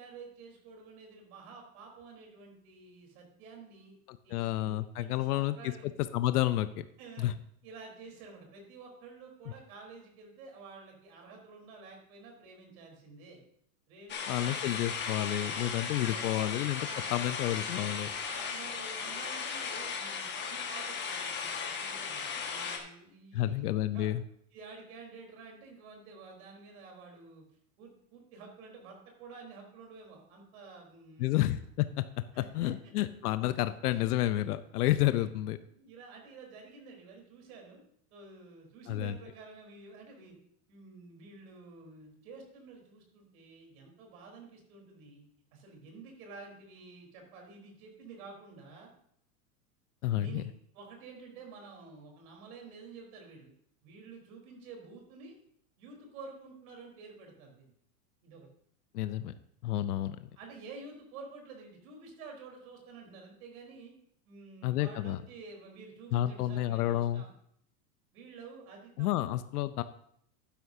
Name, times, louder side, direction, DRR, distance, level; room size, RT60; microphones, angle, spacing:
voice 1, 0.0-4.0 4.2-5.8 7.0-7.3 7.6-13.4 13.9-14.7 16.1-17.1 18.2-24.1 24.5-27.4 27.8-31.5 32.3-32.7 35.1-35.3 35.7-37.8 38.1-40.4 40.7-48.9 50.1-50.5 50.7-53.5 53.8-55.3 55.8-57.7 58.2-58.5 59.3-59.4 60.3-63.9 64.3-67.3 68.1-69.3, right 4 dB, 70° right, 1 dB, 4.1 m, -50 dB
voice 2, 4.1-5.7 6.1-6.8 7.2-7.3 14.3-16.8 17.1-18.1 23.3-24.2 31.2-32.0 32.5-35.6 38.9-39.1 50.0-50.4 58.9-59.3 59.6-60.2 64.6-65.2 66.1-67.2 69.0-69.8, left 14 dB, 80° left, 12 dB, 0.7 m, -30 dB
sound 1, 14.1-22.8, left 6 dB, 25° left, 1.7 m, -36 dB
12.0 x 10.5 x 2.8 m, 0.68 s
supercardioid pair, 140°, 45 cm